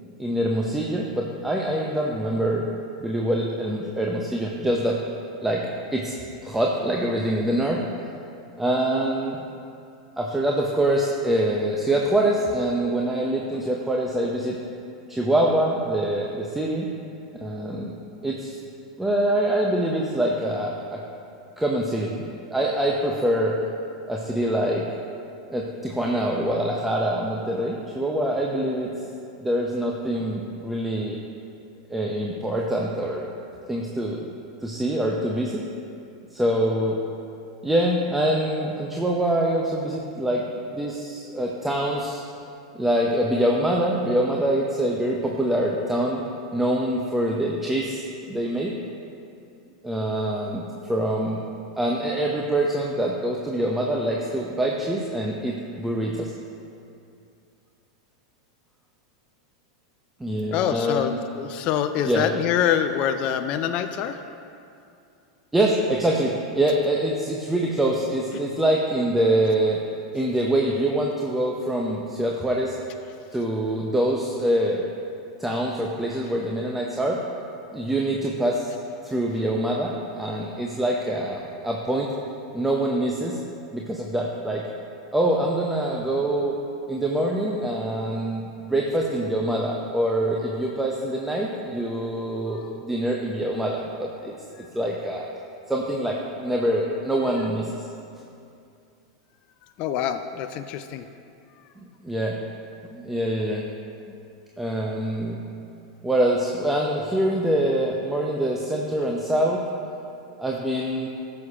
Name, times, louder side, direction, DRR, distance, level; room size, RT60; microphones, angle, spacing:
voice 1, 0.2-2.7 3.0-5.0 5.4-6.1 6.4-7.8 8.6-9.4 10.2-14.6 15.1-16.9 17.4-18.0 18.2-18.6 19.0-21.0 21.6-23.6 24.1-24.9 25.5-28.9 29.4-31.2 31.9-33.3 33.7-34.3 34.6-35.6 36.3-37.0 37.6-42.2 42.7-46.2 46.5-48.7 49.8-51.4 51.8-56.3 60.2-61.2 62.1-62.2 65.5-69.8 70.1-72.8 73.3-74.8 75.4-77.2 77.7-78.7 79.0-82.1 82.5-83.4 83.7-84.7 85.1-86.5 86.9-95.3 95.7-97.9 102.0-102.4 102.9-103.7 104.6-105.4 106.0-109.7 110.4-111.1, right 1 dB, 5° right, -2 dB, 0.8 m, -25 dB
voice 2, 60.5-64.2 92.5-92.7 94.6-94.7 99.8-101.0, left 9 dB, 45° left, 8 dB, 0.4 m, -25 dB
13.5 x 6.4 x 2.9 m, 2.5 s
hypercardioid pair, 95°, 2 cm